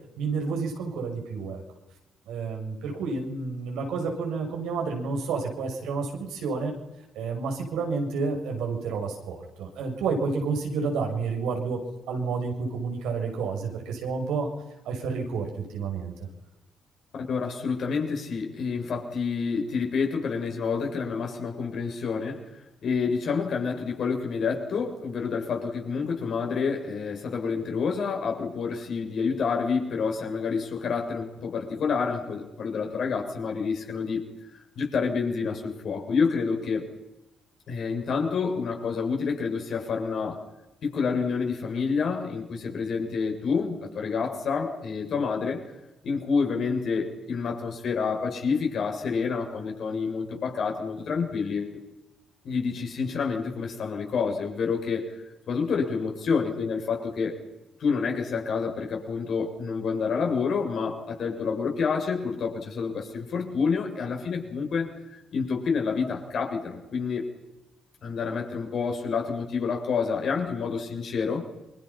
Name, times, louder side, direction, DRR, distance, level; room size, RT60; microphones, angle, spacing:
voice 1, 0.2-1.6 2.3-6.7 7.1-14.5 14.8-16.1, right 4 dB, 85° right, 2 dB, 6.4 m, -30 dB
voice 2, 17.1-22.5 22.8-34.3 34.8-36.9 37.7-40.4 40.8-45.6 46.0-51.8 52.4-55.1 55.5-57.4 57.8-67.3 68.0-71.4, left 5 dB, 60° left, 1 dB, 7.2 m, -28 dB
28.0 x 23.0 x 5.9 m, 0.98 s
cardioid pair, 90°, 0 cm